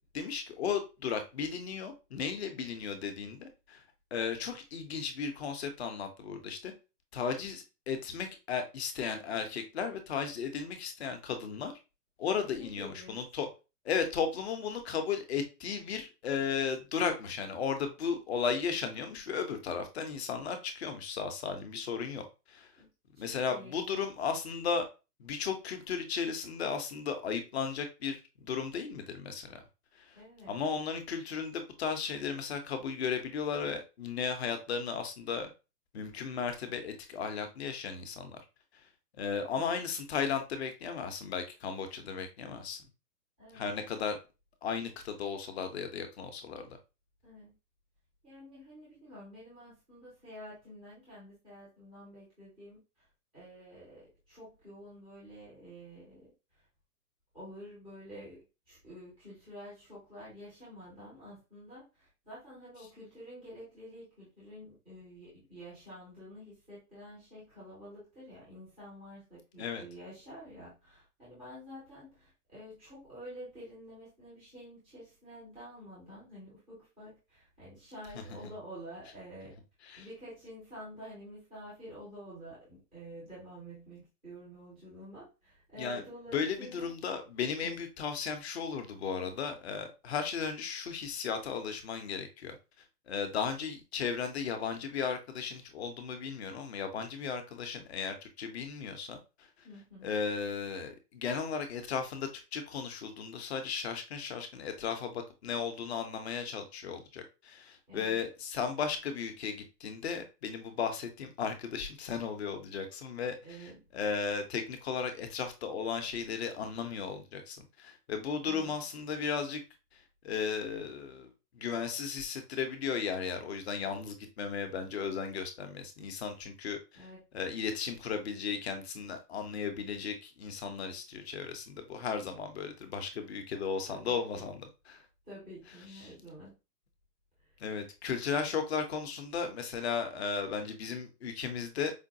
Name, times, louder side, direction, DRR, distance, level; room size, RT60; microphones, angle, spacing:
voice 1, 0.1-3.8 4.1-6.7 7.1-11.7 12.2-13.5 13.8-22.7 23.2-24.8 25.2-29.6 30.0-30.2 30.5-35.5 35.9-38.4 39.2-42.8 43.5-44.2 44.6-46.8 69.6-69.8 79.9-80.1 85.8-86.0 86.3-92.6 93.1-99.2 100.0-119.6 119.9-127.0 127.3-135.0 136.0-136.1 137.6-141.9, left 6 dB, 40° left, 7 dB, 0.8 m, -35 dB
voice 2, 12.4-13.4 22.8-22.9 23.1-24.1 30.1-30.6 39.3-39.6 43.4-43.8 47.2-47.5 48.2-53.1 53.3-56.6 57.3-79.5 79.9-86.9 87.6-87.7 99.6-100.1 107.9-108.2 113.4-113.8 118.4-118.7 126.9-127.2 133.9-134.4 135.3-136.5 137.4-137.9, equal, ahead, -10 dB, 0.4 m, -49 dB
5.0 x 2.1 x 2.6 m, 0.29 s
hypercardioid pair, 150°, 48 cm